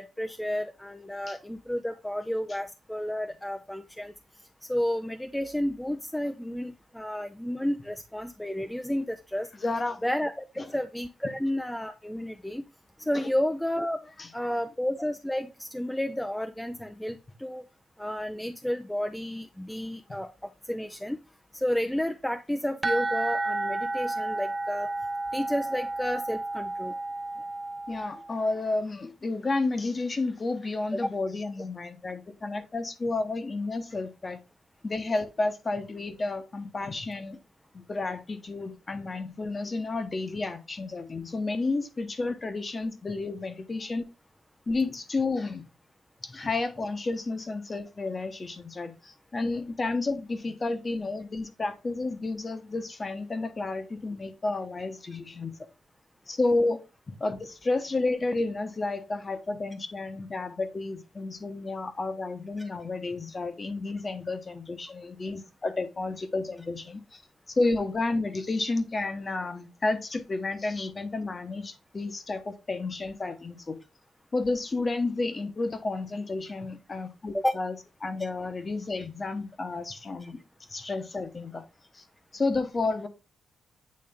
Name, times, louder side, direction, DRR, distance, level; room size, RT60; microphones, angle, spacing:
voice 1, 0.0-4.1 4.7-9.5 10.0-12.6 13.0-14.0 14.3-17.6 18.0-21.2 21.5-24.9 25.3-26.9 30.9-31.0 62.6-62.7 77.3-77.5 79.0-79.1 80.2-80.3, left 1 dB, 5° left, 7 dB, 0.4 m, -31 dB
voice 2, 9.6-10.0 10.6-10.7 13.1-13.3 14.2-14.5 27.9-34.4 34.8-37.4 37.7-44.0 44.7-45.7 46.2-55.6 56.3-56.8 57.2-67.2 67.5-73.8 74.3-77.7 78.0-80.4 80.7-81.6 81.9-82.0 82.3-83.1, left 3 dB, 30° left, 9 dB, 0.9 m, -31 dB
sound 1, 22.8-28.4, right 2 dB, 25° right, 0.7 m, -31 dB
8.5 x 3.3 x 3.4 m, 0.29 s
cardioid pair, 105°, 0 cm